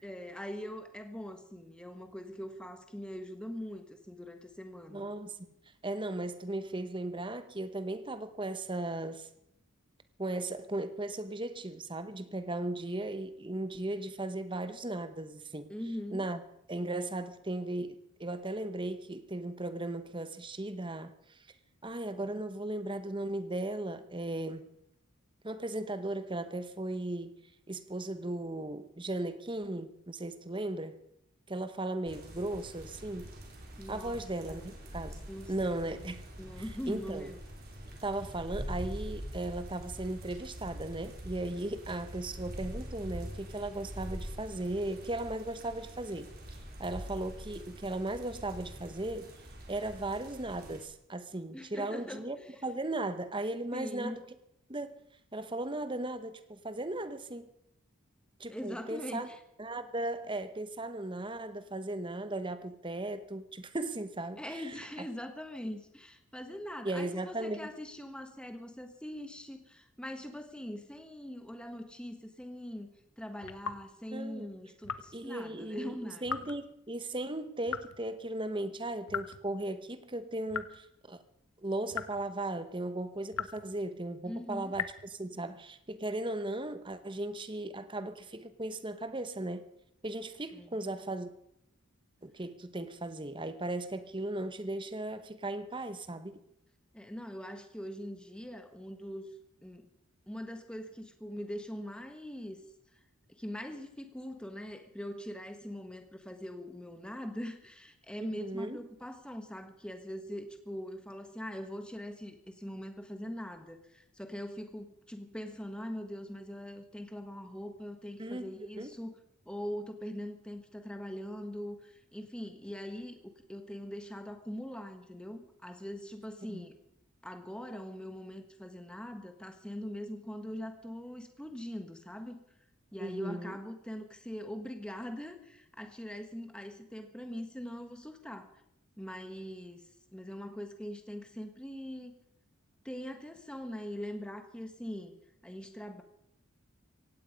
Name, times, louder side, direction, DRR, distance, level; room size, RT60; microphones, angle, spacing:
voice 1, 0.0-5.1 15.7-16.3 33.8-34.6 35.3-35.8 36.4-37.4 51.5-52.5 53.7-54.2 58.5-59.4 64.4-76.3 84.2-84.8 90.5-90.8 96.9-99.3 99.6-99.9 100.3-102.6 103.3-119.2 119.4-126.8 127.2-132.4 132.9-138.5 139.0-139.8 140.1-142.1 142.8-145.1 145.4-146.0, equal, 5° left, 7 dB, 1.5 m, -42 dB
voice 2, 4.9-5.4 5.8-9.3 10.2-15.7 16.1-16.4 16.7-21.5 21.8-24.7 25.4-27.3 27.7-31.0 31.5-33.3 33.9-35.2 35.5-36.2 36.9-37.3 38.0-46.3 46.8-49.3 49.7-52.4 52.6-54.2 54.7-55.0 55.3-57.5 58.4-59.3 59.6-65.1 66.8-67.7 74.1-74.5 75.1-81.2 81.6-89.6 90.0-91.3 92.2-96.4 108.4-108.8 118.2-118.9 126.5-126.7 133.0-133.6, right 2 dB, 20° right, 11 dB, 1.0 m, -37 dB
sound 1, 32.1-50.8, equal, 45° right, 4.1 m, -44 dB
sound 2, 73.4-73.9 74.8-75.2 76.2-76.6 77.7-78.1 79.1-79.5 80.5-80.8 81.9-82.3 83.3-83.7 84.7-85.1, left 7 dB, 80° left, 1.0 m, -38 dB
17.0 x 16.5 x 5.2 m, 0.79 s
head